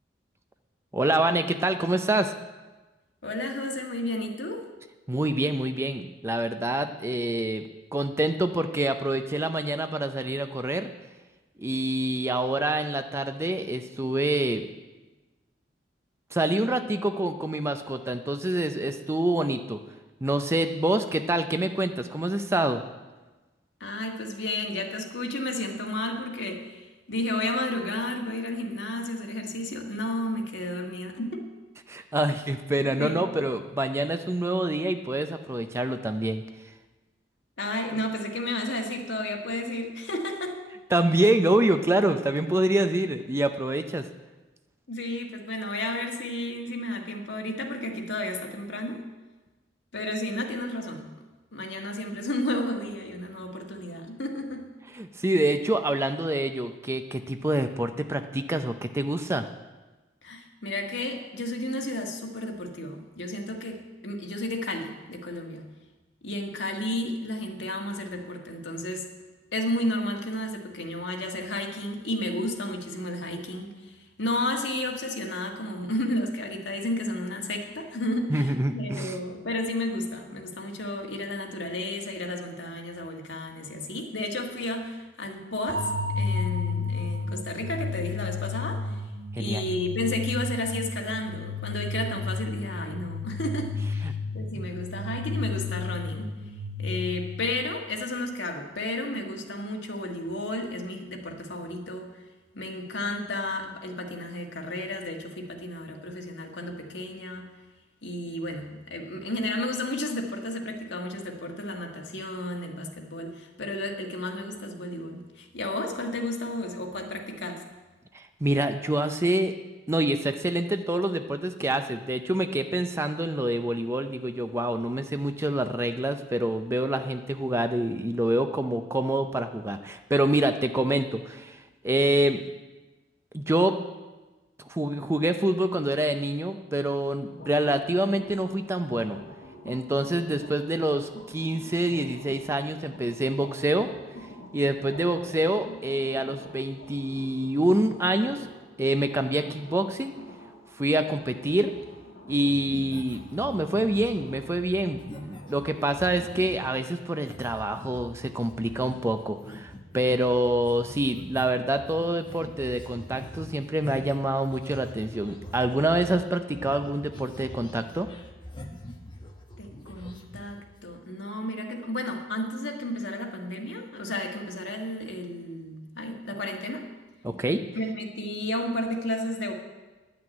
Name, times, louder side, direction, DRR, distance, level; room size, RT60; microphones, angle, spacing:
voice 1, 0.9-2.3 5.1-7.7 7.9-10.9 11.6-14.7 16.3-19.8 20.2-22.8 31.9-36.4 40.9-44.1 54.9-59.5 78.3-79.2 89.3-89.6 94.0-94.1 118.1-119.5 119.9-132.5 133.3-133.8 134.7-139.2 139.6-143.9 144.5-148.5 148.8-150.2 150.8-151.7 152.3-168.1 177.2-177.6, right 1 dB, 15° right, 8 dB, 0.5 m, -26 dB
voice 2, 3.2-4.7 23.8-31.5 33.0-33.4 37.6-40.6 44.9-49.0 49.9-51.1 51.5-54.7 60.2-65.7 66.2-69.1 69.5-85.9 86.2-89.0 89.4-96.3 96.8-102.2 102.5-107.5 108.0-117.6 169.6-176.9 177.7-179.5, left 1 dB, 85° left, 2 dB, 1.6 m, -32 dB
sound 1, 85.7-97.6, left 3 dB, 75° right, 0.8 m, -32 dB
sound 2, 137.2-156.4, left 1 dB, 55° left, 2.8 m, -47 dB
sound 3, 151.2-152.0 152.3-156.8 157.3-170.9, left 1 dB, 25° left, 1.0 m, -44 dB
11.0 x 6.0 x 8.6 m, 1.2 s
head